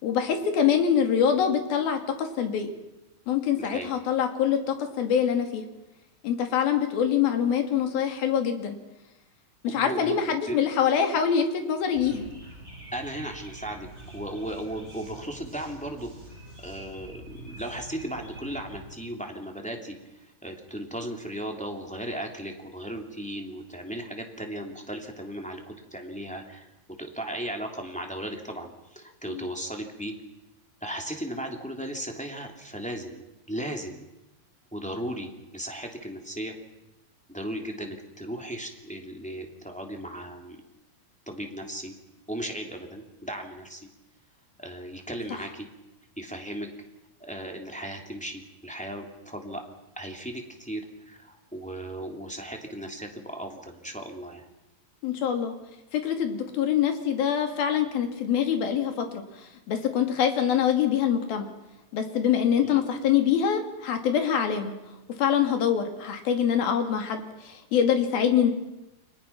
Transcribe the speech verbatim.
وباحس كمان إن الرياضة بتطلّع الطاقة السلبية، ممكن تمام. ساعتها أطلّع كل الطاقة السلبية اللي أنا فيها. أنت فعلًا بتقول لي معلومات ونصايح حلوة جدًا، مش عارفة ليه ما حدش من اللي حواليّا حاول يلفت نظري ليها. أنا هنا عشان أساعدِك و و و وبخصوص الدعم برضه آآ، لو حسيتِ بعد كل اللي عملتيه وبعد ما بدأتِ آآ، تنتظمي في الرياضة وتغيّري أكلِك وتغيّري روتين وتعملي حاجات تانية مختلفة تمامًا عن اللي كنتِ بتعمليها، وتقطعي أي علاقة ما عدا ولادِك طبعًا ت إمم. توصّلِك بيه، لو حسيتِ إن بعد كل ده لسه تايهة فلازم، لازم وضروري لصحتِك النفسية، ضروري جدًا إنِّك تروحي ش ل تقعدي مع طبيب نفسي، ومش عيب أبدًا، دعم نفسي، آآ يتكلم معاكِ، صح. يفهّمِك آآ إن الحياة هتمشي، الحياة بفضل هيفيدِك كتير، و وصحتِك النفسية تبقى أفضل إن شاء الله يعني. إن شاء الله. فكرة الدكتور النفسي ده فعلًا كانت في دماغي بقى ليها فترة، بس كنت خايفة إن أنا أواجه بيها المجتمع، بس بما إن أنت إمم. نصحتني بيها هاعتبرها علامة، وفعلًا هادوّر، هاحتاج إن أنا أقعد مع حد يقدر يساعدني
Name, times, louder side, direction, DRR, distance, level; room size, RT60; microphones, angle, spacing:
voice 1, 0.0-2.7 3.3-5.6 6.2-8.8 9.7-12.3 29.3-29.5 55.0-55.5 55.9-59.2 59.7-61.5 61.9-64.7 65.2-68.5, left 8 dB, 85° left, 5 dB, 4.3 m, -24 dB
voice 2, 3.6-3.9 9.7-10.6 12.9-16.1 16.6-30.2 30.8-34.1 34.7-36.5 37.3-40.6 41.3-41.9 42.3-43.9 44.6-45.7 46.2-46.7 47.2-49.6 50.0-54.4 62.6-62.9, right 1 dB, ahead, 2 dB, 2.4 m, -36 dB
sound 1, 11.9-18.9, right 1 dB, 15° right, 7.9 m, -45 dB
30.0 x 23.5 x 6.0 m, 0.96 s
omnidirectional pair, 4.1 m